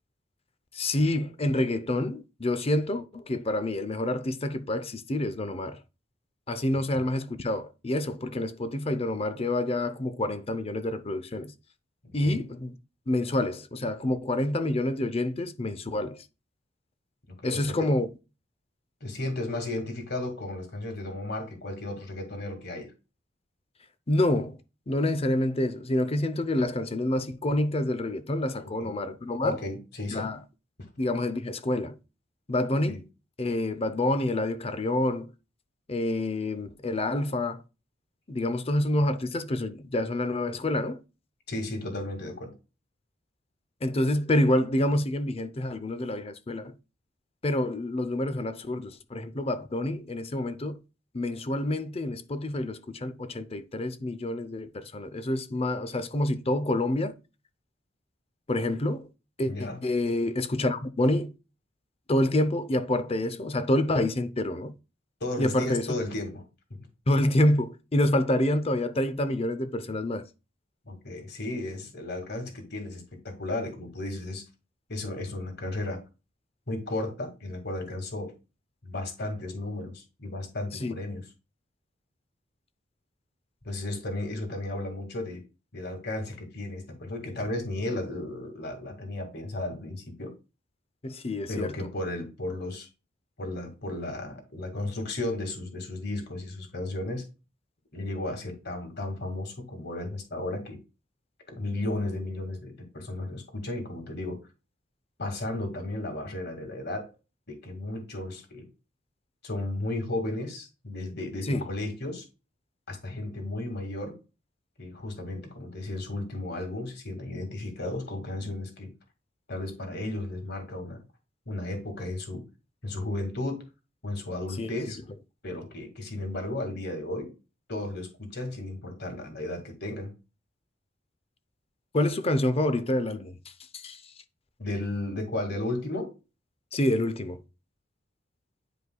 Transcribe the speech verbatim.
Sí, en reggaetón, yo siento que para mí el mejor artista que pueda existir es Don Omar. Así no sea el más escuchado. Y eso, porque en Spotify Don Omar lleva ya como cuarenta millones de reproducciones. Y mensuales, o sea, como cuarenta millones de oyentes mensuales. Ok, Eso o es sea, te, como, te sientes más identificado con las canciones de Don Omar que cualquier otro reggaetonero que haya. no, no necesariamente eso, sino que siento que las canciones más icónicas del reggaetón las sacó Don Omar. Don Ok, Omar, sí, sí, ya, digamos, es vieja escuela. Bad Bunny, sí. eh, Bad Bunny, Eladio Carrión, eh, El Alfa, digamos, todos esos nuevos artistas, pues ya son la nueva escuela, ¿no? Sí, sí, totalmente de acuerdo. Entonces, pero igual, digamos, siguen vigentes algunos de la vieja escuela, pero los números son absurdos. Por ejemplo, Bad Bunny en este momento, mensualmente en Spotify lo escuchan ochenta y tres millones de personas. Eso es más, o sea, es como si todo Colombia, por ejemplo, eh, Ya, eh, escuchara a Bad Bunny todo el tiempo y aparte de eso, o sea, todo el país entero, ¿no? todos Y los aparte de días, todo eso, el tiempo. todo el tiempo. Y nos faltarían todavía treinta millones de personas más. Ok, sí, es, el alcance que tienes es espectacular y como tú dices, es, es, una- es una carrera muy corta en la cual alcanzó bastantes números y bastantes Sí, premios. Entonces eso también, eso también habla mucho de, del alcance que tiene esta persona, que tal vez ni él la, la- la tenía pensada al principio, sí, es pero que cierto. por, el, por, los, por, la, por la, la construcción de sus, de sus discos y sus canciones, él llegó a ser tan, tan famoso como es hasta ahora que millones de millones de, de personas lo escuchan y como te digo, pasando también la barrera de la edad, de que muchos eh, son muy jóvenes, desde, desde Sí, colegios hasta gente muy mayor, que justamente, como te decía, en su último álbum se sienten identificados con canciones que tal vez para ellos les marca una, una época en su, en su juventud o en su sí, es adultez, cierto. pero que, que sin embargo al día de hoy todos lo escuchan sin importar la, la edad que tengan. ¿Cuál es tu canción favorita del álbum? ¿Del, de cuál? ¿Del último? Sí, del último.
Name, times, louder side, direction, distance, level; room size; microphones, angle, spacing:
voice 1, 0.7-5.8 6.5-11.5 12.1-12.8 13.1-16.2 17.4-18.1 24.1-24.6 24.9-29.6 30.1-30.4 31.0-32.0 32.5-33.0 33.4-35.3 35.9-37.6 38.3-41.0 43.8-46.7 47.4-50.8 51.1-57.2 58.5-59.1 59.4-61.3 62.1-64.7 65.4-65.9 67.1-70.3 80.8-80.9 91.0-91.7 111.5-111.7 124.6-124.7 131.9-133.4 133.7-134.0 136.7-137.4, left 1 dB, 30° left, 0.6 m, -27 dB
voice 2, 12.0-12.4 17.4-17.8 19.0-22.9 28.6-28.9 29.4-30.3 32.9-33.0 41.5-42.6 59.5-59.8 65.2-66.4 70.9-74.4 74.9-76.0 76.7-78.3 78.8-81.3 83.7-85.4 85.7-90.3 91.5-92.9 93.4-97.3 97.9-100.8 101.5-104.4 105.2-107.1 107.5-108.7 109.4-112.3 112.9-114.2 114.8-118.9 119.5-121.0 121.5-122.5 122.8-123.7 124.0-125.0 125.4-127.3 127.7-130.1 134.6-136.1, left 2 dB, 55° left, 1.9 m, -34 dB
9.7 x 5.0 x 2.3 m
head